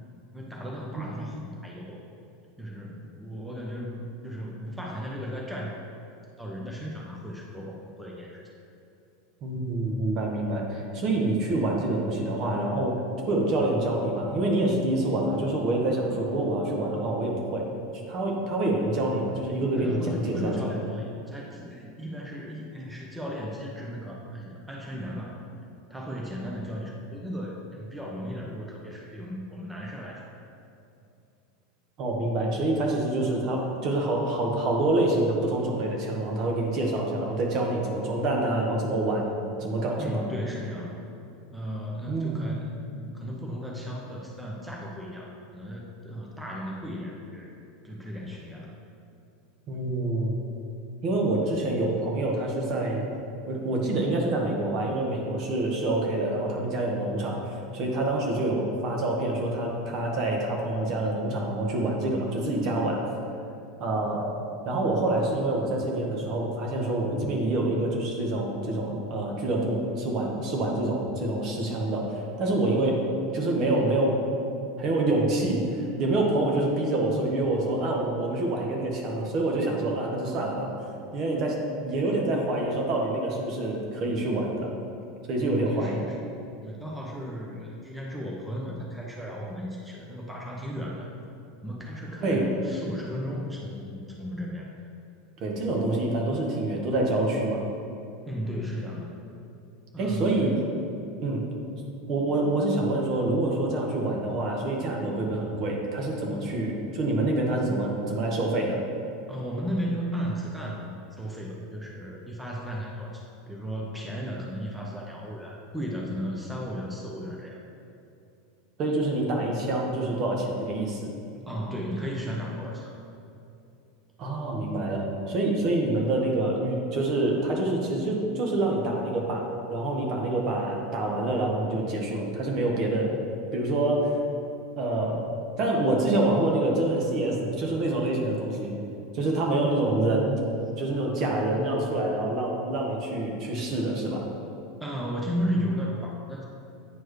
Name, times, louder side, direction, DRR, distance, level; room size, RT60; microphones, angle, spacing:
voice 1, 0.3-2.1 2.6-5.8 6.4-8.4 19.8-25.4 25.9-30.3 40.0-41.0 41.5-47.5 47.8-48.8 85.4-86.4 86.6-91.1 91.6-94.7 98.3-99.2 99.9-100.6 109.3-117.6 121.5-123.0 144.8-146.5, equal, 5° right, -2 dB, 0.8 m, -35 dB
voice 2, 9.4-17.7 18.1-20.6 32.0-39.3 39.6-40.2 42.1-42.6 49.7-50.3 51.0-53.0 53.5-63.0 63.8-64.3 64.6-74.2 74.8-80.7 81.1-84.7 85.3-86.0 92.2-92.5 95.4-97.6 100.0-100.6 101.2-101.5 102.1-108.8 118.8-121.1 124.2-133.1 133.5-134.2 134.8-135.2 135.6-138.7 139.1-140.4 140.8-144.3, right 2 dB, 45° right, 0 dB, 1.3 m, -26 dB
9.2 x 4.6 x 3.2 m, 2.6 s
hypercardioid pair, 105°, 0 cm